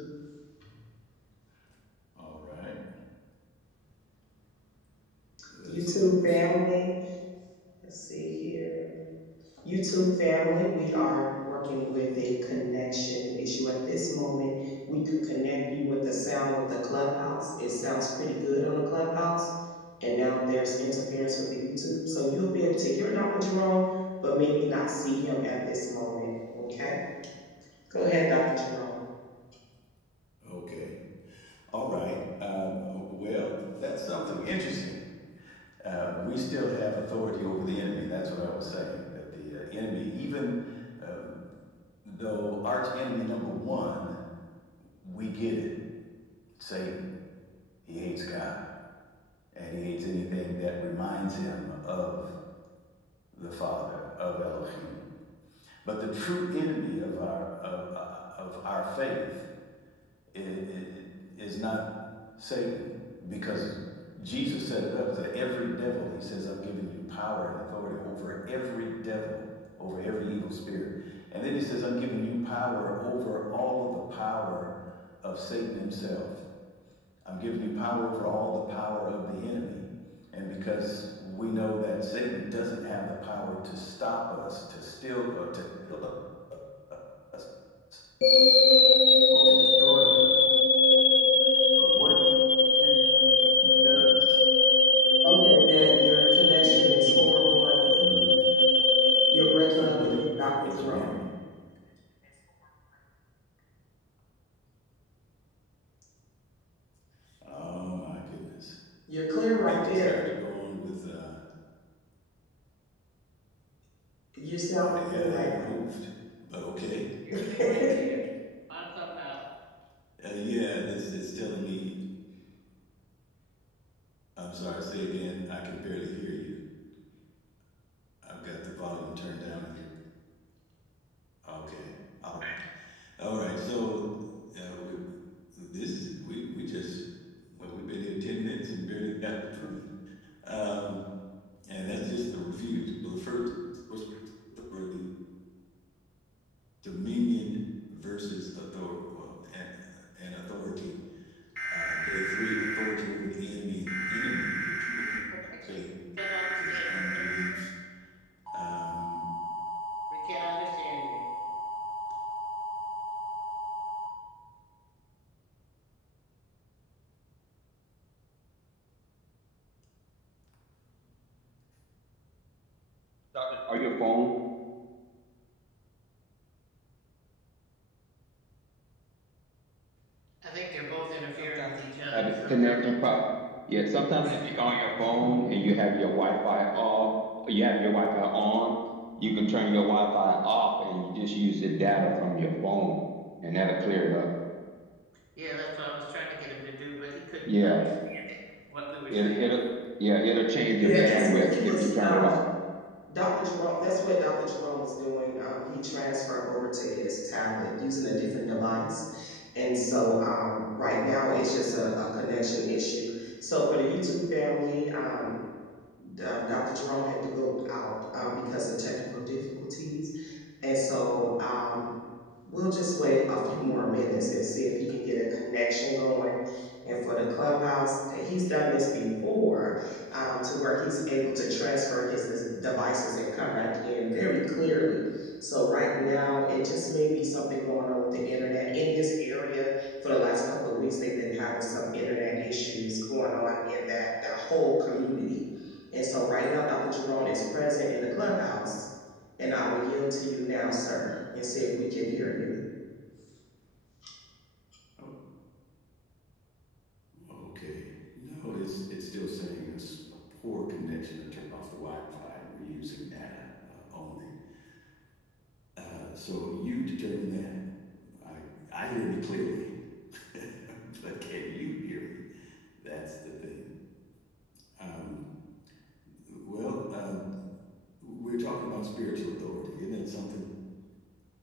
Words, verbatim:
All right. YouTube family. Let's see here. YouTube family, we are working with a connection issue at this moment. We could connect you with the sound with the Clubhouse. It sounds pretty good on the Clubhouse. And now there's interference with the YouTube. So you'll be able to hear Doctor Jerome, but maybe not see him at this moment. Okay? Go ahead, Doctor Jerome. Okay. All right. Um, well, that's something interesting. Uh, we still have authority over the enemy. That's what I was saying. That the uh, enemy, even uh, though arch enemy number one, we get it. Satan. He hates God. And he hates anything that reminds him of the Father, of Elohim. But the true enemy of our of, of our faith is, is not Satan, because Jesus said it up that every devil, he says, I've given you power and authority over every devil, over every evil spirit. And then he says, I'm giving you power over all of the power of Satan himself. I'm giving you power over all the power of the enemy. And because we know that Satan doesn't have the power to stop us, to steal, or to kill us, or to destroy us. But what he does. Okay, Dad, your connection is horrible right now. You're breaking up with Doctor Jerome. You're clear right there. Going with, uh, you sound like you're like moved, but okay. uh, yeah, this is telling me. I'm sorry. Say again. I can barely hear you. I've got the volume turned down here. Okay. All right. All right. So uh, we, this we we just. Well, we've been here ten minutes and barely got the truth. Um, and that's just the review. The first was the dominion versus authority, well, and, and authority. Uh, day three, authority over the enemy. enemy Satan. Um, we can't understand you. Are you a phone? I think they're both interfering with each other. Connection problem. Yeah, sometimes if you're on your phone and you have your Wi-Fi off, or you have your Wi-Fi on, you can turn your Wi-Fi off and you just use the data from your phone, and that'll clear it up. Yeah, that's what I was trying to get him to do, but he couldn't yeah. understand it, what we were it, saying. It'll, yeah, it'll change the yeah, bandwidth if you turn it off. Doctor Jerome, that's what Doctor Jerome is doing. Um, he transferred over to his tablet using a different device. And so um, right now it's just a, a connection issue. So for the YouTube family, um, uh, Doctor Jerome had to go out um, because of technical difficulties. And so um, we'll just wait a few more minutes and see if he can get a connection going. And for the Clubhouse, he's done this before um, to where he's able to transfer his, his devices and come back in very clearly. So right now, it just may be something going on with the internet. In this area, for the last couple of weeks, they've been having some internet issues going on in that, that whole community. And so right now, Doctor Jerome is present in the Clubhouse, and I will yield to you now, sir, and see if we can hear you. No, it's, it's still saying it's a poor connection to turn off the Wi-Fi. We're using data uh, only. Uh, so you determine that. I, I hear you clearly, but can you hear me? That's the thing. Um, well, um, we're talking about spiritual authority. Isn't that something?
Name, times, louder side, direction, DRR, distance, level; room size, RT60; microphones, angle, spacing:
voice 1, 2.2-2.8 5.5-6.3 30.4-31.0 31.3-35.0 35.4-41.6 42.0-44.2 45.0-45.7 46.6-47.1 47.9-48.6 49.6-52.3 53.3-55.0 55.5-59.5 60.3-61.8 62.4-62.9 63.2-63.8 64.2-69.5 69.8-75.0 75.2-76.4 77.2-79.9 80.3-86.1 87.3-87.4 87.9-88.0 88.7-89.0 89.3-90.3 91.8-92.3 92.8-93.3 93.6-94.4 96.6-97.2 97.8-98.4 99.7-100.3 100.6-101.3 107.4-108.8 109.6-111.4 114.8-116.1 116.4-117.5 120.2-121.9 124.4-126.6 128.2-129.9 131.4-131.9 132.2-132.4 133.0-134.1 134.3-135.0 135.5-137.1 137.5-139.9 140.4-141.0 141.6-143.5 143.9-144.0 144.5-145.1 146.8-147.6 147.9-149.7 150.1-151.0 151.7-155.3 155.7-155.9 156.6-157.7 158.5-159.2 255.0-255.1 257.1-264.3 264.7-264.8 265.8-267.6 268.1-269.7 270.1-272.6 272.8-273.7 274.8-275.3 276.1-277.4 278.0-280.5, left 1 dB, 40° left, -2 dB, 0.8 m, -35 dB
voice 2, 5.7-7.2 7.8-9.0 9.6-19.5 20.0-23.8 24.2-27.0 27.9-29.0 95.2-98.1 99.3-101.1 109.1-110.2 114.4-115.7 117.3-118.1 200.8-202.3 203.1-215.4 216.0-219.5 219.8-221.9 222.5-248.8 249.4-252.6, equal, 80° left, -6 dB, 1.3 m, -29 dB
sound 1, 88.2-100.3, left 4 dB, 65° left, 0.4 m, -21 dB
voice 3, 117.2-118.2 118.7-119.4 132.4-132.5 155.3-155.7 156.2-157.2 160.1-161.2 180.4-182.8 184.2-184.4 195.4-198.4 198.7-199.5, right 2 dB, 70° right, -2 dB, 0.8 m, -39 dB
sound 2, 151.6-152.9 153.9-155.2 156.2-157.5 158.5-164.1, right 1 dB, 5° left, 0.7 m, -34 dB
voice 4, 173.3-174.3 181.6-181.7 182.1-183.2 183.7-187.1 187.4-188.7 189.2-193.0 193.4-194.3 197.5-197.8 199.1-199.6 200.0-202.5, right 2 dB, 35° right, 2 dB, 0.4 m, -26 dB
5.2 x 2.1 x 3.7 m, 1.5 s
head